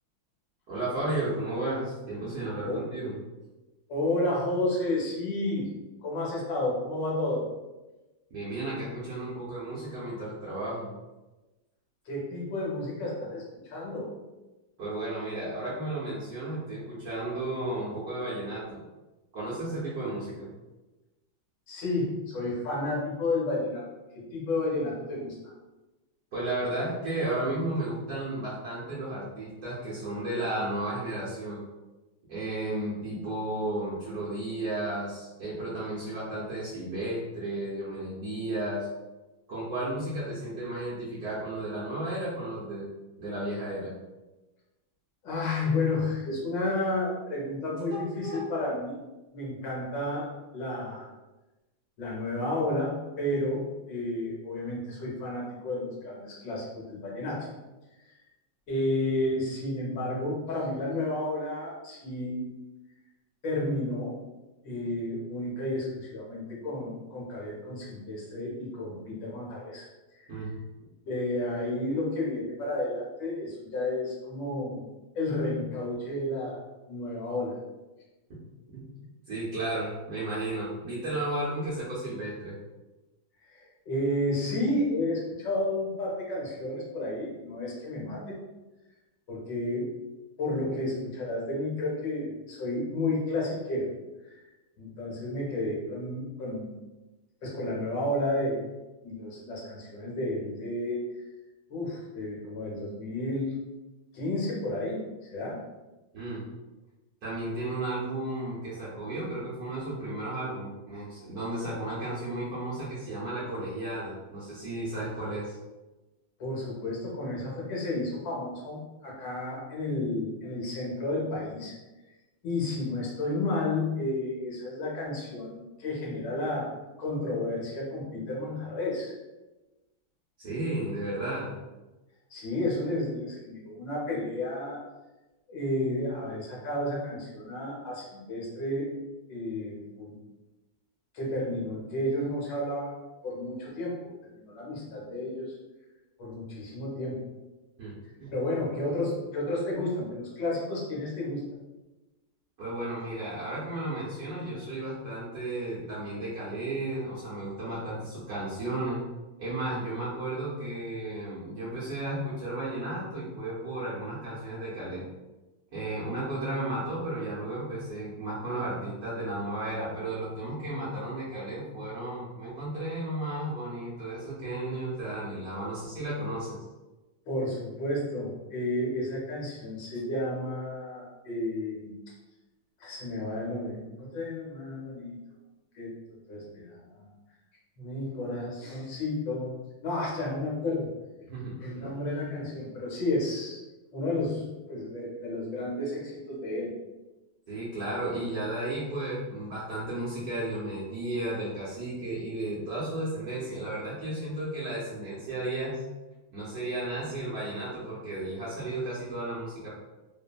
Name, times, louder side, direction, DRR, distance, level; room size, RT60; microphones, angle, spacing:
voice 1, 0.7-3.2 8.3-10.9 14.8-18.8 19.3-20.5 26.3-31.6 32.3-38.9 39.5-42.9 43.2-43.9 47.9-48.4 70.3-70.6 78.3-78.4 78.7-78.9 79.3-82.6 106.1-106.5 107.2-115.6 130.4-131.5 147.8-148.3 152.6-159.0 159.4-165.0 165.7-176.6 191.3-192.0 197.5-205.8 206.3-209.7, right 1 dB, 65° right, -8 dB, 1.0 m, -33 dB
voice 2, 3.9-5.7 6.0-7.4 12.1-14.1 21.7-23.8 24.1-25.4 45.2-48.9 49.3-50.3 50.5-51.1 52.0-57.5 58.7-62.5 63.4-64.2 64.6-69.9 71.1-74.8 75.2-76.6 76.9-77.6 83.5-88.4 89.3-90.0 90.4-93.9 94.2-94.4 94.8-96.8 97.4-98.6 99.0-101.0 101.7-103.6 104.1-105.0 105.3-105.6 116.4-121.7 122.4-126.7 127.0-129.1 132.3-134.8 135.5-139.0 139.3-140.1 141.1-143.0 143.2-143.9 144.3-145.5 146.2-147.2 148.3-151.4 177.3-181.9 182.8-185.2 185.7-185.9 186.3-187.1 187.8-189.5 189.8-190.9 191.6-193.6 193.9-196.7, left 1 dB, 70° left, -4 dB, 1.3 m, -31 dB
3.3 x 2.0 x 2.2 m, 1.1 s
omnidirectional pair, 2.2 m